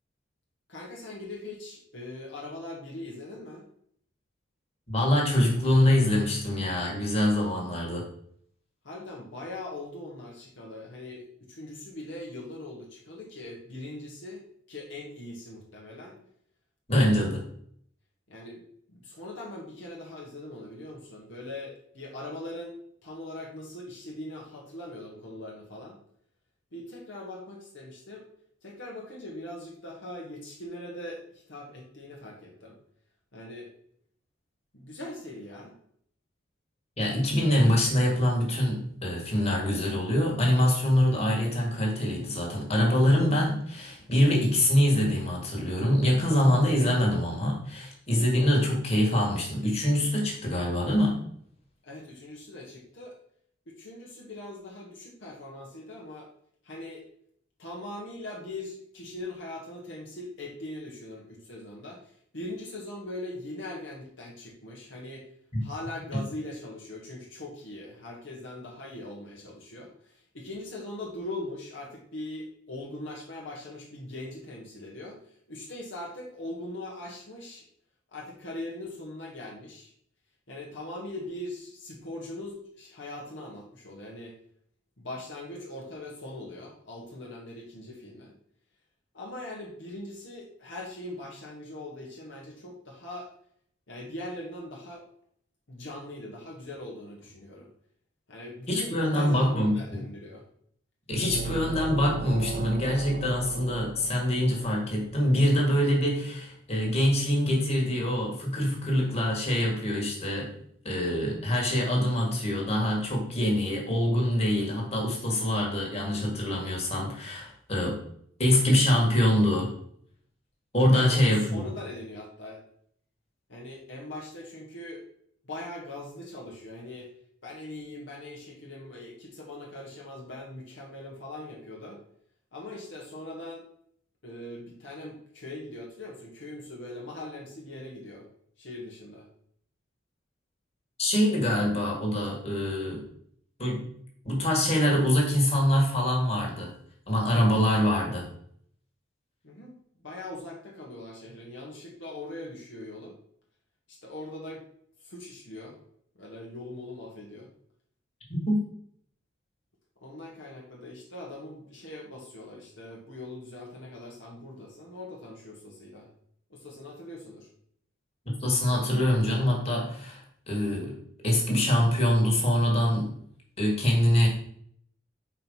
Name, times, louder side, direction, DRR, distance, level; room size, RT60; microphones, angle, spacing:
voice 1, 0.7-3.7 8.8-16.2 16.9-17.1 18.3-18.6 18.9-26.0 26.7-28.3 28.6-32.8 33.3-33.7 34.7-35.7 51.8-53.2 53.7-56.3 56.6-57.0 57.6-65.3 65.6-77.7 78.1-79.9 80.5-84.3 85.0-88.3 89.1-93.3 93.9-95.0 95.7-97.7 98.3-100.5 120.9-122.6 123.5-125.0 125.4-127.1 127.4-132.0 132.5-133.7 134.2-138.3 138.6-139.3 149.4-149.7 150.0-153.1 153.9-154.6 155.0-155.8 156.1-157.5 160.0-166.1 166.5-167.5, left 1 dB, 65° left, -2 dB, 1.3 m, -41 dB
voice 2, 4.9-8.1 16.9-17.4 37.0-51.2 66.1-66.2 98.7-100.1 101.1-110.6 110.8-118.0 118.4-119.7 120.7-121.6 141.0-143.0 143.6-143.9 144.2-146.7 147.1-148.3 158.3-158.6 168.3-173.1 173.6-174.3, left 1 dB, 35° left, -1 dB, 1.9 m, -24 dB
sound 1, 101.1-104.8, right 4 dB, 45° right, 0.3 m, -36 dB
4.9 x 4.5 x 5.5 m, 0.64 s
head